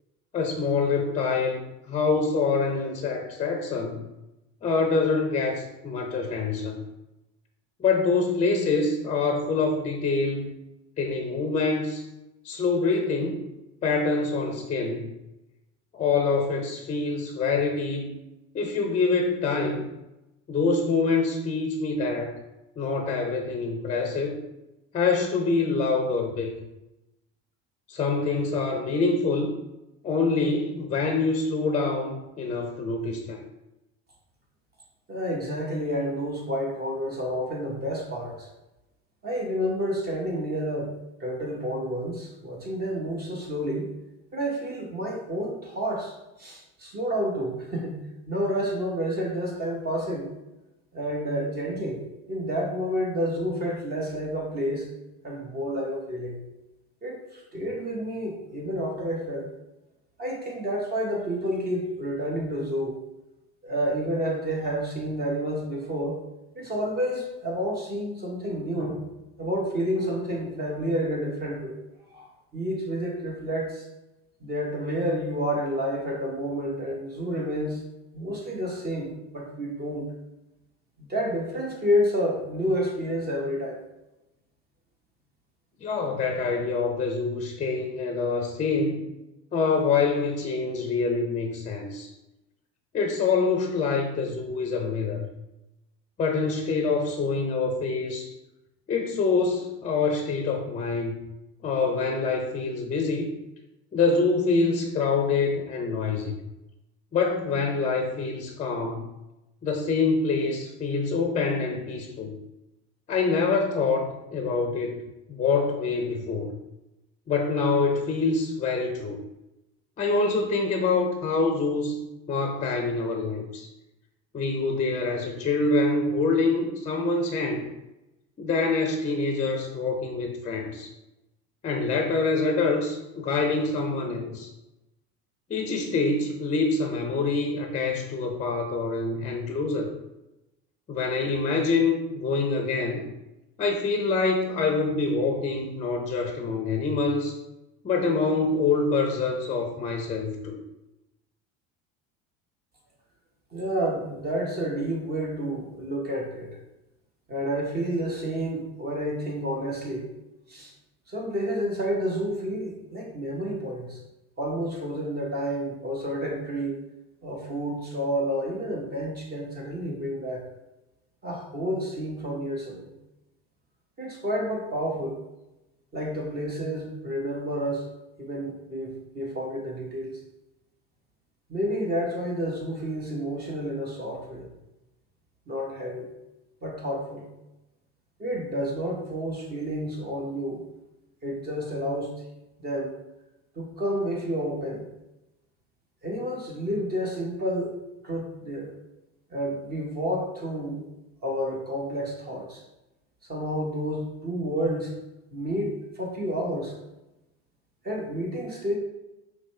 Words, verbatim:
A small reptile, house, or an insect section uh, doesn't get much attention. But those places are full of detail, tiny movements, slow breathing, patterns on skin. All of it feels very deep if you give it time. Those moments teach me that not everything impressive has to be loud or big. Some things are meaningful only when you slow down enough to notice them. Uh, exactly, and those quiet corners are often the best parts. I remember standing near a turtle pond once, watching them move so slowly, and I feel my own thoughts slow down too. No rush, no pressure, just time passing and uh, gently. In that moment, the zoo felt less like a place and more like a feeling. It stayed with me even after I felt. I think that's why the people keep returning to zoo, uh, even if they have seen animals before. It's always about seeing something new, about feeling something familiar in a different way. Each visit reflects that where you are in life at the moment, and zoo remains mostly the same, but we don't. That difference creates a new experience every time. Yeah, that idea of the zoo staying uh, the same uh, while we change really makes sense. It's almost like the zoo is a mirror, but instead of showing our face, it shows our state of mind. Uh, when life feels busy, the zoo feels crowded and noisy. But when life feels calm, the same place feels open and peaceful. I never thought about it what way before, but now it feels very true. I also think about how zoos mark time in our lives. We go there as a children holding someone's hand, then as teenagers walking with friends, and later as adults guiding someone else. Each stage leaves a memory attached to a path or an enclosure. When I imagine going again, I feel like I would be walking not just among animals, but among old versions of myself too. Yeah, that's a deep way to look at it. And I feel the same when I think honestly. Some places inside the zoo feel like memory points, almost frozen in the time. A certain tree, a food stall, or even a bench can suddenly bring back a whole scene from years ago. It's quite but powerful, like the places remember us even if we forget the details. Maybe that's why the zoo feels emotional in a soft way, not heavy, but thoughtful. It does not force feelings on you, it just allows them to come if you open. Animals live their simple truth there, and we walk through our complex thoughts. Somehow, those two worlds meet for few hours, and meeting still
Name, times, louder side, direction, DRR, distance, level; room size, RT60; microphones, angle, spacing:
voice 1, 0.3-1.6 1.9-4.0 4.6-6.8 7.8-10.5 11.0-12.0 12.4-13.4 13.8-15.1 15.9-18.1 18.5-19.9 20.5-22.4 22.8-24.4 24.9-26.5 27.9-29.5 30.0-33.4 85.8-89.1 89.5-92.1 92.9-95.3 96.2-98.3 98.9-101.2 101.6-103.4 103.9-106.4 107.1-109.1 109.6-112.3 113.1-115.0 115.3-116.6 117.3-119.2 120.0-122.0 122.3-123.7 124.3-127.7 128.4-130.9 131.6-134.5 135.5-139.9 140.9-143.0 143.6-147.4 147.8-150.6, left 4 dB, 20° left, 3 dB, 0.6 m, -25 dB
voice 2, 35.1-38.5 39.2-40.9 41.2-43.9 44.3-48.0 48.3-50.3 50.9-54.9 55.2-56.4 57.0-59.5 60.2-63.0 63.6-66.2 66.5-69.0 69.4-71.8 72.1-73.9 74.4-77.8 78.1-80.1 81.0-83.8 153.5-156.6 157.3-160.1 160.5-160.7 161.1-164.0 164.4-166.8 167.2-170.4 171.2-172.9 174.0-175.2 175.9-177.9 178.2-180.1 181.5-184.5 185.5-186.1 186.6-187.3 188.2-190.6 191.2-192.1 192.6-192.9 193.6-194.8 196.0-197.7 198.0-198.7 199.3-200.9 201.2-202.6 203.3-204.9 205.3-206.7 207.8-208.7, equal, 30° right, -1 dB, 1.0 m, -30 dB
5.1 x 3.1 x 3.2 m, 0.94 s
cardioid pair, 130°, 32 cm